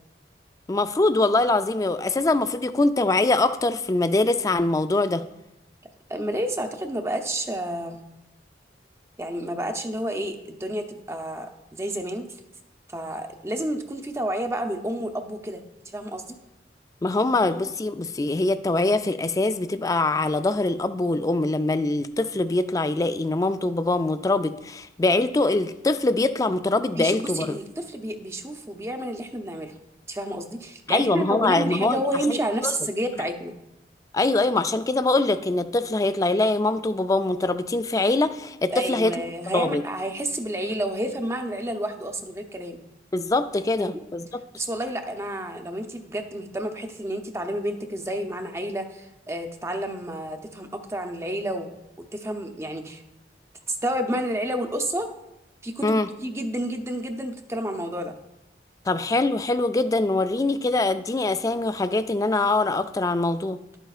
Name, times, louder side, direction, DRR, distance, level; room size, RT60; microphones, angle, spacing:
voice 1, 0.7-5.2 17.0-27.6 30.9-32.0 32.3-32.4 32.6-32.7 34.1-39.2 39.5-39.8 43.1-44.3 55.8-56.1 58.9-63.6, left 2 dB, 20° left, 11 dB, 0.3 m, -23 dB
voice 2, 6.1-8.0 9.2-12.3 12.9-16.4 27.0-29.7 30.1-33.5 38.7-42.8 43.8-44.0 44.5-51.8 52.1-53.0 53.7-55.1 55.6-58.1, right 1 dB, 15° right, 6 dB, 0.6 m, -30 dB
11.5 x 8.9 x 2.4 m, 0.89 s
head